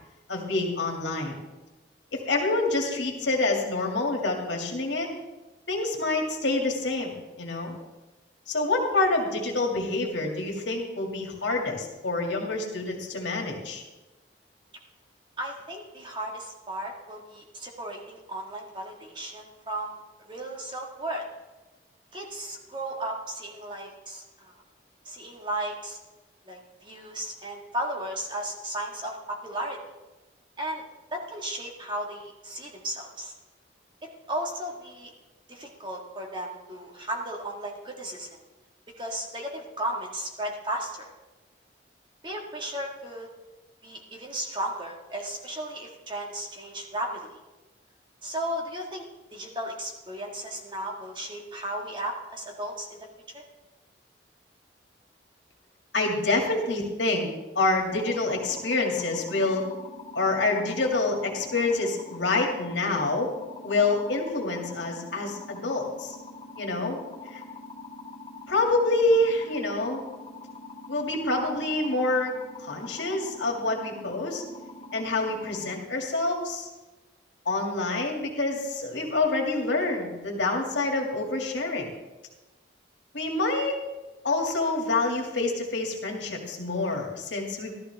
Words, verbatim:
of being online. If everyone just treats it as normal without questioning it, things might stay the same, you know? So, what part of digital behavior do you think will be hardest for younger students to manage? I think the hardest part will be separating online validation from real self-worth. Kids grow up seeing likes, uh, seeing likes, like views and followers as signs of popularity, and that can shape how they see themselves. It also be difficult for them to handle online criticism because negative comments spread faster. Peer pressure could be even stronger, especially if trends change rapidly. So, do you think digital experiences now will shape how we act as adults in the future? I definitely think our digital experiences will, or our digital experiences right now will influence us as adults. You know, probably, you know, we'll be probably more conscious of what we post and how we present ourselves online because we've already learned the downside of oversharing. We might also value face to face friendships more since we've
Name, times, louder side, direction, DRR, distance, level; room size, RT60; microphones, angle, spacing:
voice 1, 0.3-1.4 2.1-5.1 5.7-7.8 8.5-13.8 55.9-57.3 57.6-59.7 60.1-63.3 63.6-66.1 66.6-67.0 67.3-67.4 68.5-70.0 70.9-72.3 72.6-74.4 74.9-76.7 77.5-81.9 83.1-83.7 84.2-87.7, left 2 dB, 75° left, 1 dB, 2.3 m, -27 dB
voice 2, 15.4-20.0 20.3-21.3 22.1-24.6 25.1-26.0 26.5-29.8 30.6-30.8 31.1-33.3 34.3-35.1 35.5-38.3 39.0-41.1 42.2-43.3 43.8-47.4 48.2-49.0 49.3-53.0 53.3-53.4, right 1 dB, 25° right, 0 dB, 1.7 m, -35 dB
sound 1, 57.9-75.7, left 2 dB, 25° left, 1.6 m, -44 dB
14.5 x 13.0 x 3.5 m, 1.1 s
head